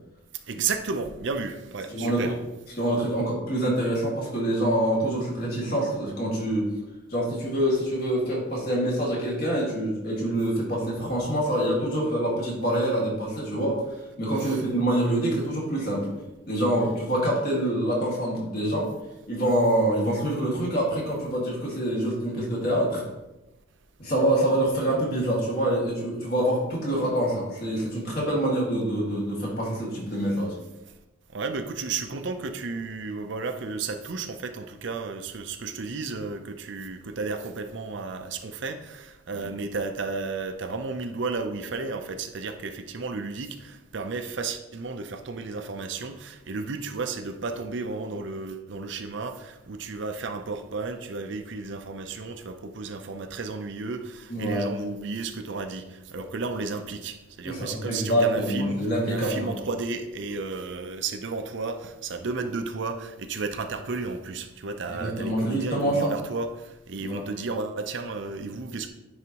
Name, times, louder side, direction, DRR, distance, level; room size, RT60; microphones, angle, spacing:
voice 1, 0.5-2.3 14.4-14.6 31.3-58.8 59.1-68.9, right 4 dB, 60° right, 7 dB, 0.5 m, -33 dB
voice 2, 1.9-2.4 2.8-6.7 7.1-16.1 16.5-18.9 19.3-23.0 24.0-30.5 39.3-39.5 54.3-54.7 57.4-59.5 64.9-66.1 67.0-67.3, right 1 dB, 45° left, -4 dB, 1.9 m, -26 dB
9.6 x 4.0 x 2.9 m, 1.0 s
head